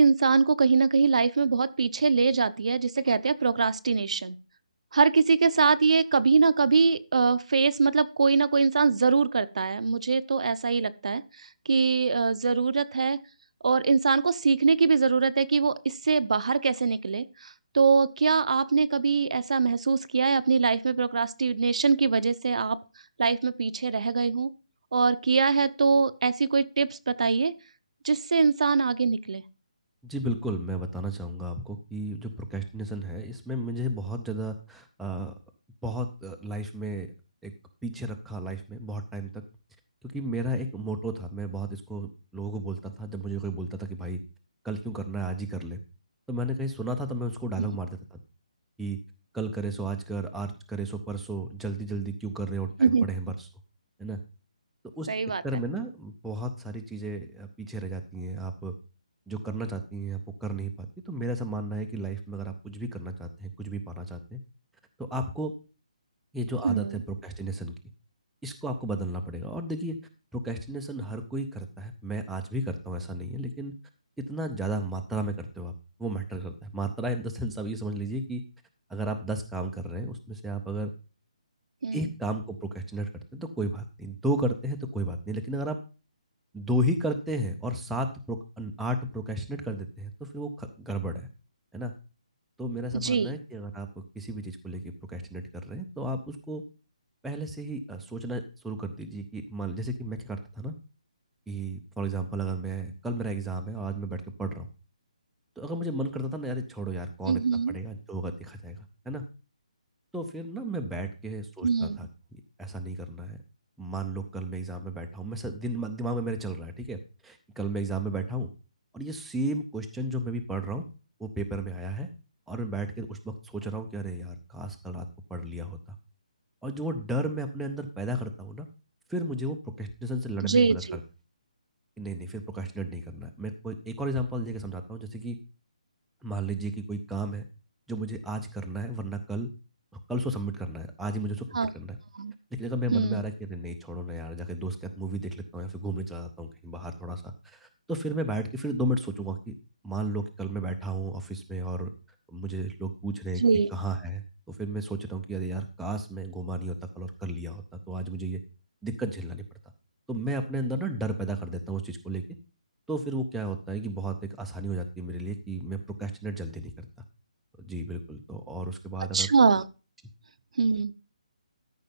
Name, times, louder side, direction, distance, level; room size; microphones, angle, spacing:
voice 1, 0.0-4.4 4.9-11.2 11.6-13.2 13.6-22.8 23.2-24.5 24.9-27.5 28.0-29.4 47.6-47.8 52.8-53.0 55.1-55.4 66.6-67.0 81.8-82.1 92.9-93.4 107.3-107.8 111.6-112.0 130.4-131.0 141.5-141.7 142.1-142.3 142.9-143.2 153.4-153.7 169.1-169.6 170.6-170.9, right 5 dB, 60° right, 0.8 m, -23 dB
voice 2, 30.0-35.3 35.8-37.1 37.4-37.5 37.8-39.4 40.1-44.2 44.6-45.8 46.3-48.2 48.8-49.0 49.3-53.5 54.0-54.2 55.0-55.1 55.4-58.7 59.3-64.4 65.0-65.5 66.3-67.7 68.4-69.9 70.3-73.7 74.3-75.7 76.0-78.4 78.9-80.9 81.9-85.8 86.5-91.3 91.7-91.9 92.6-93.9 94.1-96.6 97.2-100.7 101.5-104.7 105.6-107.4 107.7-108.8 109.1-109.2 110.1-113.4 113.8-118.5 118.9-120.9 121.2-122.1 122.5-126.0 126.6-128.7 129.1-131.0 132.0-135.4 136.2-137.4 137.9-139.5 140.1-141.5 141.7-142.0 142.6-149.5 149.8-151.9 152.3-153.4 153.7-158.4 158.8-159.4 160.1-162.2 162.9-166.9 167.6-169.3, right 1 dB, ahead, 0.6 m, -33 dB
13.0 x 5.5 x 5.3 m
hypercardioid pair, 175°, 4 cm